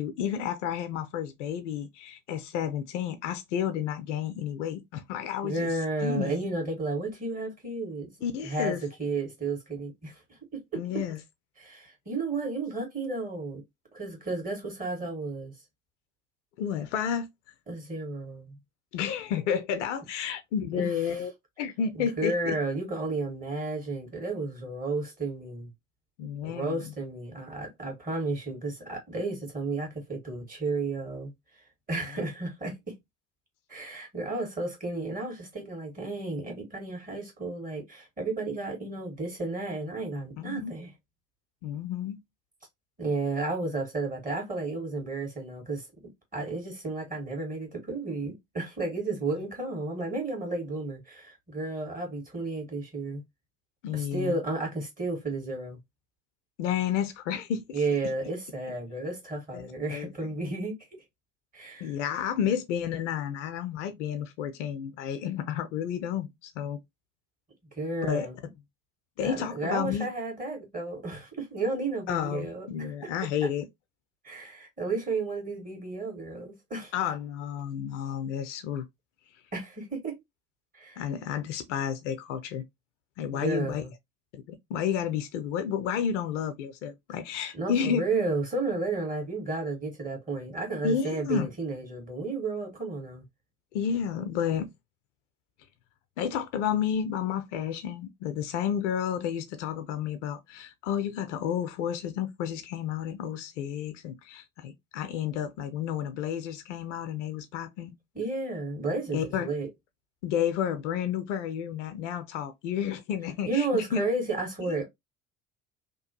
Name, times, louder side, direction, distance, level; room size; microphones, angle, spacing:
voice 1, 0.0-5.7 6.0-6.3 8.2-8.8 10.8-11.2 16.6-17.3 18.9-21.3 21.6-22.6 26.2-26.9 40.4-40.7 41.6-42.2 53.8-54.4 56.6-57.8 59.5-60.3 61.8-66.8 68.0-68.3 69.2-70.1 72.1-73.7 76.9-78.8 81.0-82.6 83.2-83.8 84.3-88.0 90.8-91.5 93.7-94.7 96.2-107.9 109.1-109.5 110.2-114.1 114.6-114.8, left 8 dB, 65° left, 0.5 m, -31 dB
voice 2, 5.4-8.1 8.4-10.2 10.5-11.0 11.6-13.6 13.9-15.5 17.7-18.6 20.7-21.2 21.9-25.7 26.4-31.3 31.9-32.9 33.7-40.9 43.0-45.9 46.3-53.2 53.9-55.8 57.7-61.0 61.5-61.9 67.7-68.4 69.2-72.9 74.2-76.9 79.5-80.2 80.7-81.0 83.3-83.9 87.5-93.2 108.1-109.7 113.4-114.9, right 3 dB, 20° right, 1.7 m, -32 dB
2.9 x 2.3 x 2.8 m
figure-of-eight pair, 60°, 39 cm